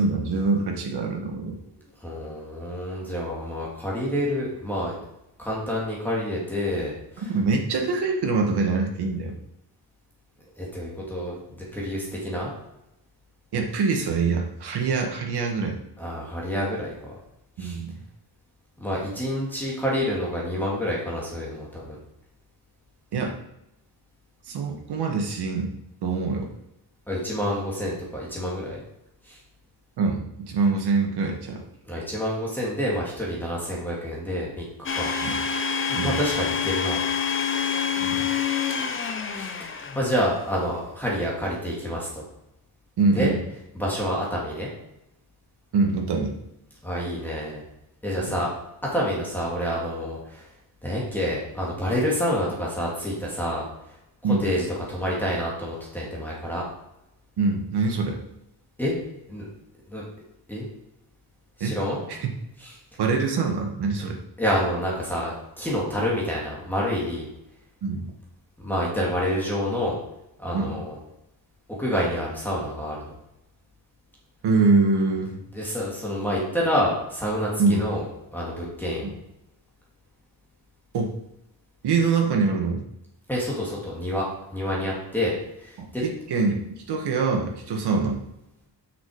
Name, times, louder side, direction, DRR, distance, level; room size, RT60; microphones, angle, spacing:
voice 1, 0.0-1.6 7.3-9.3 13.5-15.8 17.6-17.9 23.1-23.3 24.5-26.5 30.0-31.6 35.2-35.4 35.9-36.2 38.0-38.2 43.0-43.4 45.7-46.4 48.2-48.4 54.2-54.5 57.4-58.2 61.6-61.8 62.1-62.3 63.0-64.2 67.8-68.1 70.5-70.8 74.4-75.4 77.6-77.8 80.9-81.1 81.8-82.8 85.8-88.2, right 4 dB, 75° right, 2 dB, 1.7 m, -24 dB
voice 2, 2.0-4.9 5.4-7.3 10.6-12.5 16.0-16.9 17.6-17.8 18.8-22.0 27.1-28.8 29.3-29.4 31.8-34.6 34.9-35.1 35.9-37.0 39.3-42.2 43.1-43.3 43.7-44.7 46.8-47.6 48.0-48.5 48.9-50.5 50.8-53.6 54.4-56.6 58.8-59.0 59.3-59.5 59.9-60.0 60.5-60.7 61.6-62.0 62.6-62.7 64.4-67.3 68.6-70.0 70.4-71.0 71.8-73.1 75.5-78.0 78.3-79.1 83.3-84.2 84.5-85.3 85.6-86.0, equal, 5° left, -5 dB, 2.1 m, -28 dB
Domestic sounds home sounds, 34.9-40.4, left 7 dB, 30° left, 0.7 m, -27 dB
7.2 x 6.3 x 4.9 m, 0.86 s
wide cardioid pair, 175°, 40 cm